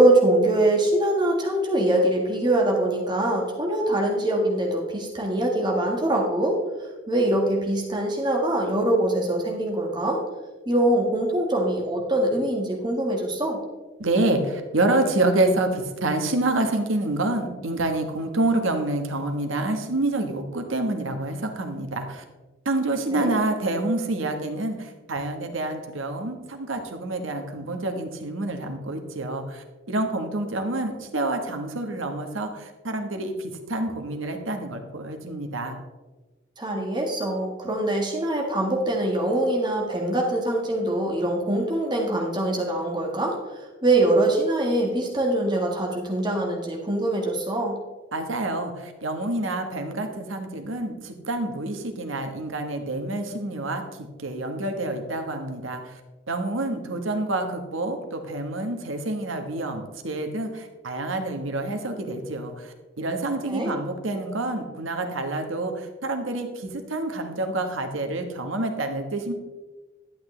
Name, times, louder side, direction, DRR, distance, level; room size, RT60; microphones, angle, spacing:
voice 1, 0.0-6.6 7.1-10.2 10.6-13.6 23.1-23.3 36.6-43.3 43.8-47.8 63.5-63.8, right 1 dB, 20° right, 0 dB, 1.7 m, -23 dB
voice 2, 14.0-22.2 22.6-35.8 48.1-56.0 56.3-69.3, right 2 dB, 85° right, 5 dB, 1.3 m, -27 dB
11.5 x 8.4 x 3.3 m, 1.2 s
head